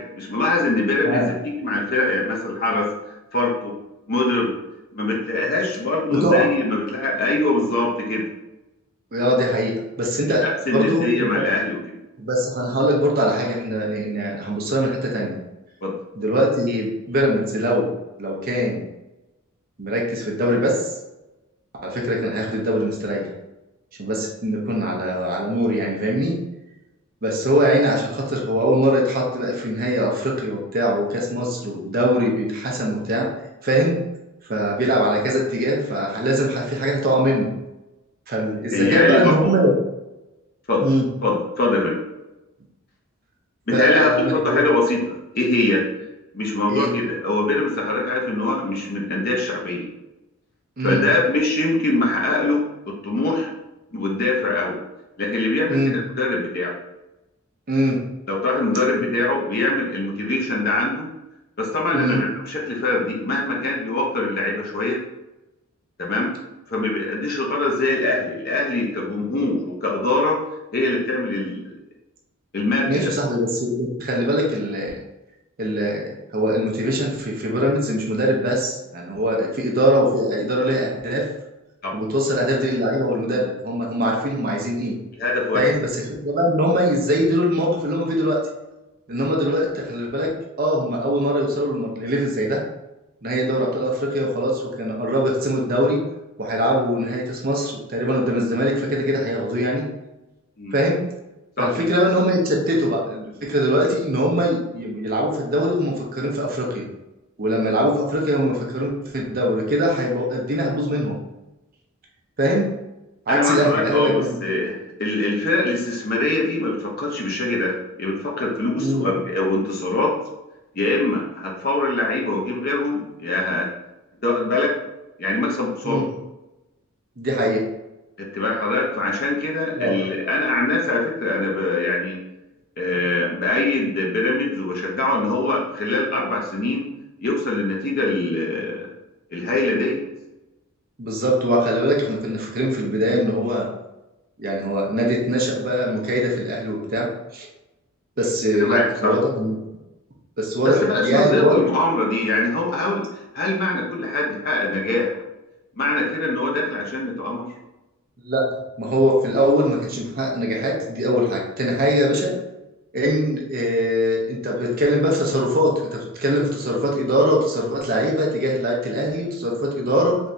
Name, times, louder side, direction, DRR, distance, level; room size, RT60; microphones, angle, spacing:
voice 1, 0.0-2.9 3.3-3.7 4.1-4.5 4.9-8.3 10.4-11.8 15.8-15.9 38.7-39.5 40.7-40.9 41.2-42.0 43.7-45.8 46.3-49.9 50.8-53.5 53.9-54.8 55.2-56.7 58.3-61.1 61.6-65.0 66.0-66.3 66.7-70.4 70.7-71.7 72.5-73.1 81.8-82.0 85.2-85.7 100.6-100.7 101.6-101.9 113.3-120.1 120.8-123.7 124.2-124.7 125.2-126.1 128.2-132.2 132.8-136.9 137.2-138.9 139.3-140.0 148.6-149.1 150.6-153.1 153.3-155.2 155.8-157.5, left 2 dB, 45° left, -2 dB, 0.7 m, -23 dB
voice 2, 6.1-6.5 9.1-11.4 12.2-15.4 16.2-17.9 18.2-18.8 19.8-20.9 21.8-23.3 24.0-26.4 27.2-33.3 33.6-34.0 34.5-37.5 38.3-39.8 40.8-41.1 43.7-44.6 46.7-46.9 50.8-51.0 55.7-56.0 57.7-58.1 59.0-59.1 61.9-62.2 72.9-74.9 75.6-81.2 81.9-85.0 85.5-88.4 89.1-92.6 93.2-96.0 96.4-99.9 100.7-101.1 101.6-106.9 107.4-111.2 112.4-112.8 113.3-114.4 118.8-119.1 125.8-126.1 127.2-127.7 129.8-130.0 141.0-143.7 144.4-147.5 148.2-149.5 150.4-151.7 158.2-162.3 162.9-170.2, equal, 40° right, -1 dB, 0.7 m, -22 dB
3.5 x 3.1 x 2.7 m, 0.96 s
head